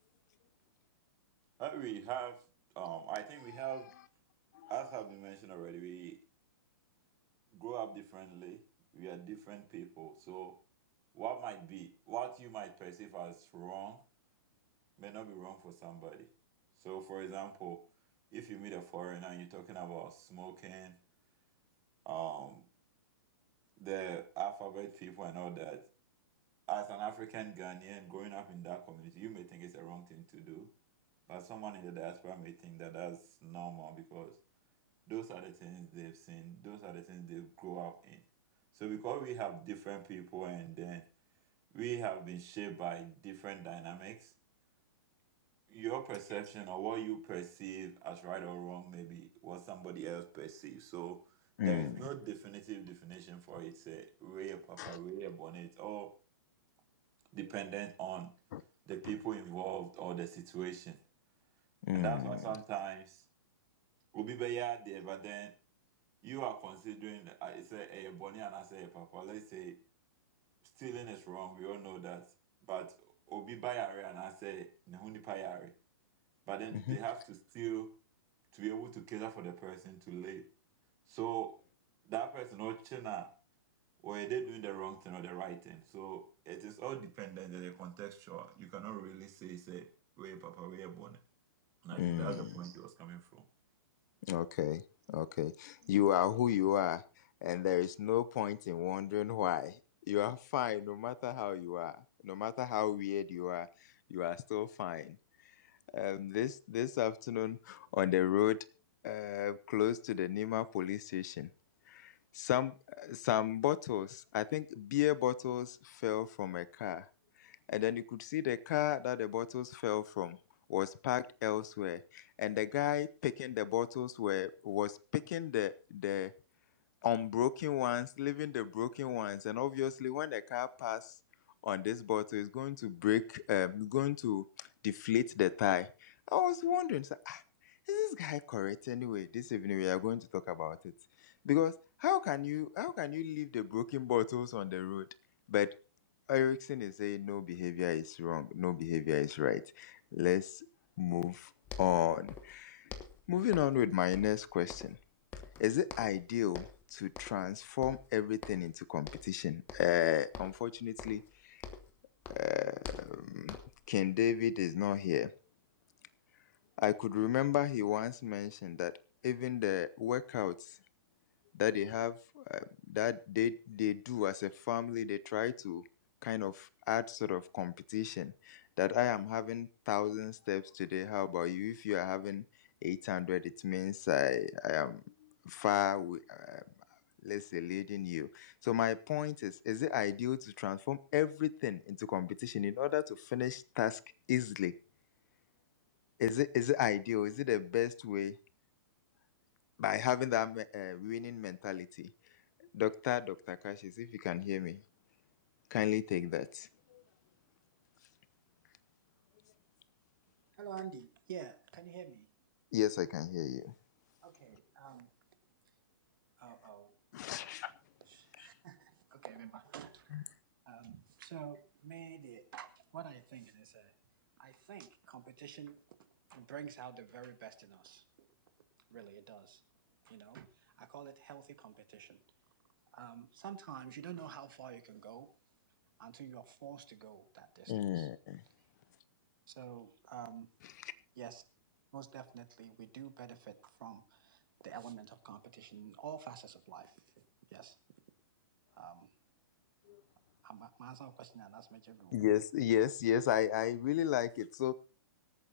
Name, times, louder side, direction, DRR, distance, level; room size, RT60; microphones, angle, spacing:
voice 1, 1.6-2.4 2.8-3.9 4.7-6.2 7.5-8.6 8.9-10.6 11.1-14.0 15.0-16.3 16.8-17.8 18.3-21.0 22.1-22.7 23.8-25.8 26.7-30.7 31.3-34.3 35.1-38.2 38.7-41.0 41.7-44.3 45.7-51.2 51.6-56.1 57.3-58.3 58.9-61.0 61.9-63.2 64.1-65.5 66.2-69.8 70.8-72.2 72.7-72.9 73.3-75.7 76.5-77.9 78.5-80.4 81.1-81.5 82.0-83.3 84.0-89.9 90.2-91.2 91.8-93.4, right 11 dB, 25° right, 10 dB, 1.1 m, -43 dB
voice 2, 51.6-52.0 54.8-55.0 58.5-58.6 61.8-62.4 76.7-77.0 91.9-92.5 94.3-94.8 95.1-97.0 97.4-99.8 100.1-102.0 102.2-103.7 104.1-105.2 105.9-108.6 109.0-111.5 111.9-117.0 117.4-120.4 120.7-126.3 127.0-131.1 131.6-137.4 137.9-140.9 141.4-141.7 142.0-145.1 145.5-145.7 146.3-150.7 151.0-151.5 151.8-152.8 153.3-155.0 155.6-161.6 162.4-163.6 163.9-165.3 166.8-168.9 169.2-170.7 171.5-175.8 176.2-182.4 182.8-185.0 185.5-186.6 187.2-194.0 194.3-194.7 196.2-198.3 199.8-202.1 202.7-204.8 205.7-207.0 212.7-213.7 217.1-217.7 218.4-218.5 220.1-220.2 237.7-238.4 252.1-254.7, left 12 dB, 45° left, 19 dB, 0.6 m, -33 dB
sound 1, 151.6-152.6 152.9-153.8 154.1-155.1 155.3-156.2 156.5-156.8 157.1-157.5 157.8-158.7 159.0-159.4 159.7-160.0 160.3-162.0 162.2-163.9, left 6 dB, 15° left, 1.2 m, -47 dB
voice 3, 210.6-212.3 214.2-215.1 216.4-216.9 218.1-220.3 220.7-223.9 224.4-225.8 226.3-228.0 228.9-229.6 230.0-232.2 232.9-235.3 236.0-238.1 239.5-240.5 241.1-241.4 241.9-247.2 247.5-247.8 248.7-249.1 250.4-252.2, right 9 dB, 60° right, 11 dB, 1.6 m, -49 dB
24.5 x 8.8 x 2.8 m, 0.34 s
hypercardioid pair, 160°, 13 cm